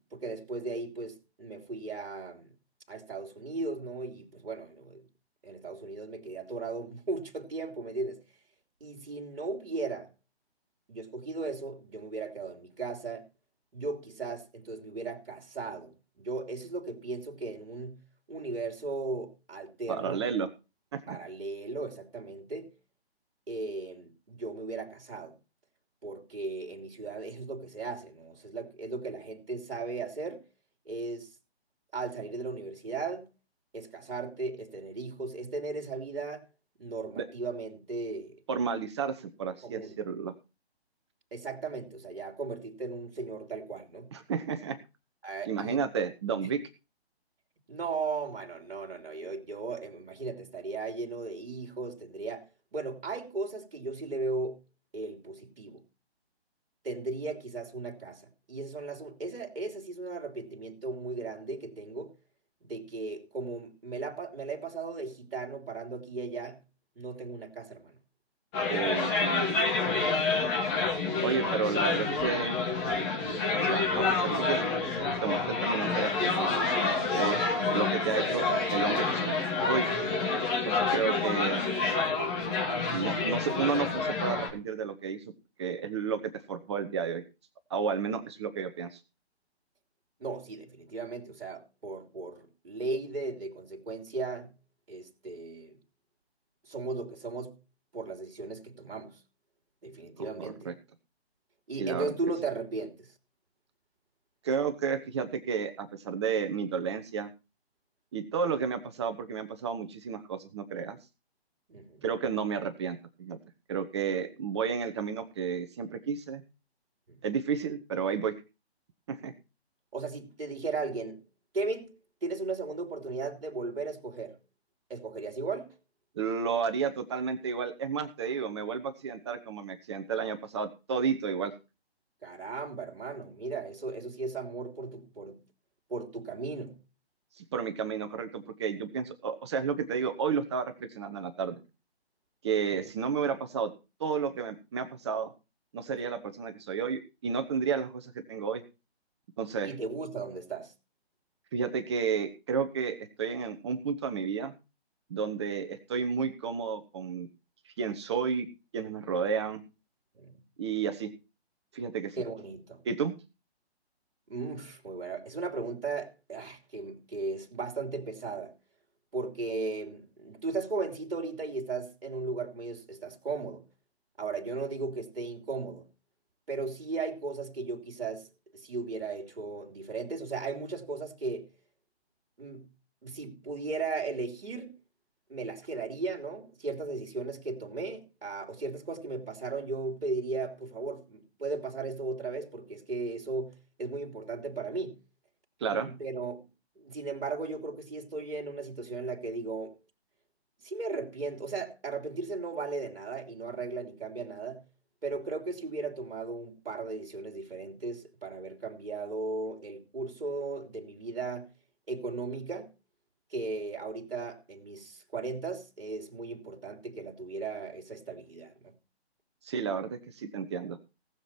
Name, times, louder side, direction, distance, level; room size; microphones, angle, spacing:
voice 1, 0.1-2.5 2.9-5.1 5.4-8.2 8.8-10.1 10.9-13.2 13.7-20.2 21.1-22.7 23.5-25.4 26.0-30.4 30.8-31.3 31.9-33.3 33.7-36.5 36.8-38.4 39.6-40.0 41.3-44.1 45.2-45.8 47.7-54.6 54.9-55.8 56.8-62.2 62.6-66.6 67.0-68.0 70.0-70.5 71.7-72.0 81.7-81.9 90.2-94.5 94.9-95.8 96.6-97.6 97.9-99.2 99.8-100.7 101.7-103.1 111.7-112.0 117.1-117.2 119.9-121.2 121.5-122.0 122.2-124.4 124.9-125.7 132.2-135.4 135.9-136.8 142.7-142.9 146.0-146.1 149.6-150.7 160.1-160.4 162.2-162.8 164.3-168.5 169.1-173.6 174.2-175.9 176.5-181.5 182.4-182.7 183.0-184.8 185.3-195.0 195.7-196.5 196.8-199.8 200.6-204.6 205.0-211.5 211.9-212.7 213.3-218.7, right 3 dB, 60° right, 3.3 m, -36 dB
voice 2, 19.9-20.5 20.9-21.2 37.2-37.3 38.5-40.3 44.1-44.8 45.4-46.6 68.7-69.5 71.2-72.6 73.6-74.7 75.2-76.6 77.1-79.4 79.6-79.9 80.6-81.7 82.9-85.2 85.6-86.2 86.5-87.2 87.7-89.0 100.2-100.7 101.8-102.1 104.4-107.3 108.1-111.0 112.0-113.4 113.7-116.4 117.2-118.3 119.1-119.3 126.2-131.5 137.4-141.6 142.4-143.7 144.0-145.3 145.7-148.6 149.4-149.7 151.5-154.5 155.1-157.3 157.7-158.5 158.7-159.6 160.6-161.1 161.7-162.2 162.8-163.1 195.6-195.9 219.4-220.8, right 6 dB, 25° right, 1.0 m, -32 dB
sound 1, 68.5-84.5, left 3 dB, 20° left, 3.1 m, -28 dB
18.5 x 7.2 x 4.4 m
figure-of-eight pair, 150°, 33 cm